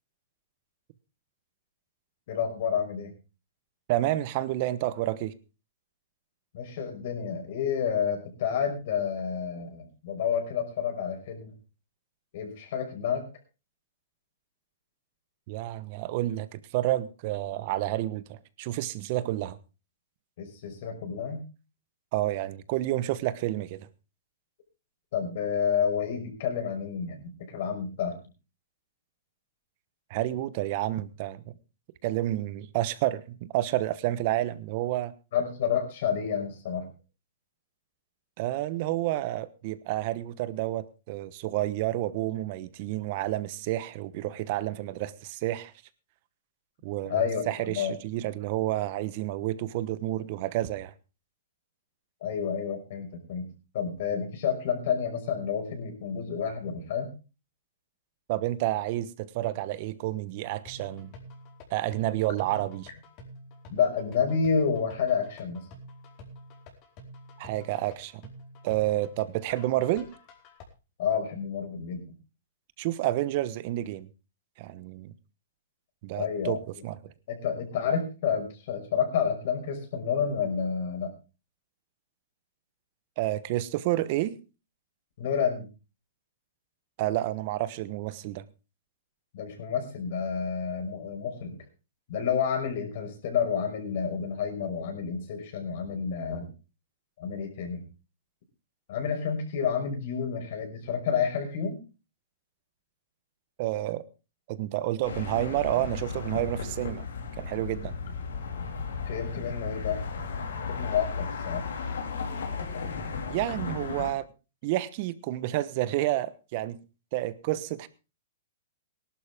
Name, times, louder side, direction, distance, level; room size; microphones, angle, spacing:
voice 1, 2.3-3.1 6.5-11.5 12.3-13.3 20.4-21.4 25.1-28.2 35.3-36.9 47.1-48.0 52.2-53.5 53.7-57.1 63.7-65.7 71.0-72.0 76.1-76.6 77.3-81.1 85.2-85.7 89.3-91.6 92.1-96.5 97.2-97.8 98.9-101.8 109.1-110.0 110.7-111.7, left 7 dB, 60° left, 5.8 m, -29 dB
voice 2, 3.9-5.3 15.5-19.6 22.1-23.9 30.1-31.5 32.0-35.1 38.4-45.7 46.8-50.9 58.3-61.1 61.7-62.9 67.4-68.2 68.6-70.1 72.8-74.1 74.6-75.1 76.0-76.6 76.8-77.0 83.2-84.4 87.0-88.5 103.6-104.0 104.5-107.1 107.4-108.0 113.3-114.3 114.6-116.8 117.1-117.9, right 15 dB, 50° right, 1.1 m, -30 dB
sound 1, 60.7-70.6, equal, 40° left, 4.7 m, -48 dB
sound 2, 105.0-114.1, left 5 dB, 80° left, 4.0 m, -35 dB
18.5 x 11.5 x 3.7 m
hypercardioid pair, 130°, 0 cm